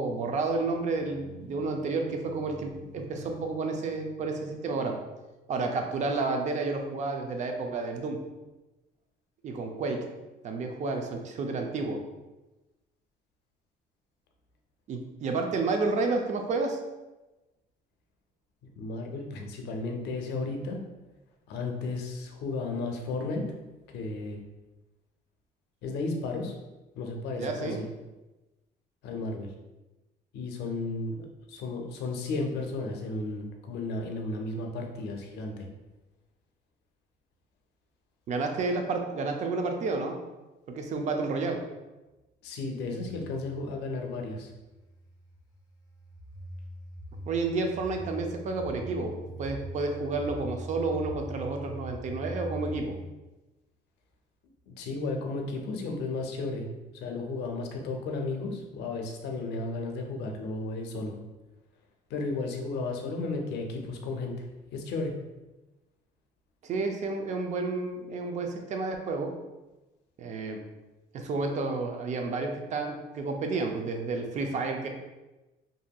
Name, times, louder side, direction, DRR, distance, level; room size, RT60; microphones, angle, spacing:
voice 1, 0.0-5.0 5.5-8.2 9.4-10.0 10.4-12.0 14.9-16.8 27.4-27.8 38.3-40.2 40.7-41.6 47.3-52.9 66.6-69.4 70.2-70.6 71.1-74.9, right 3 dB, 45° right, 4 dB, 0.4 m, -31 dB
voice 2, 18.8-20.8 21.5-23.4 23.9-24.4 25.8-26.6 27.0-27.8 29.0-29.5 30.3-31.1 31.5-35.7 42.4-44.5 54.7-56.7 56.9-61.2 62.1-64.3 64.7-65.1, left 3 dB, 80° left, 2 dB, 0.5 m, -34 dB
sound 1, 43.0-53.0, right 1 dB, 25° left, 0.7 m, -42 dB
2.7 x 2.6 x 2.2 m, 1.1 s
cardioid pair, 110°, 17 cm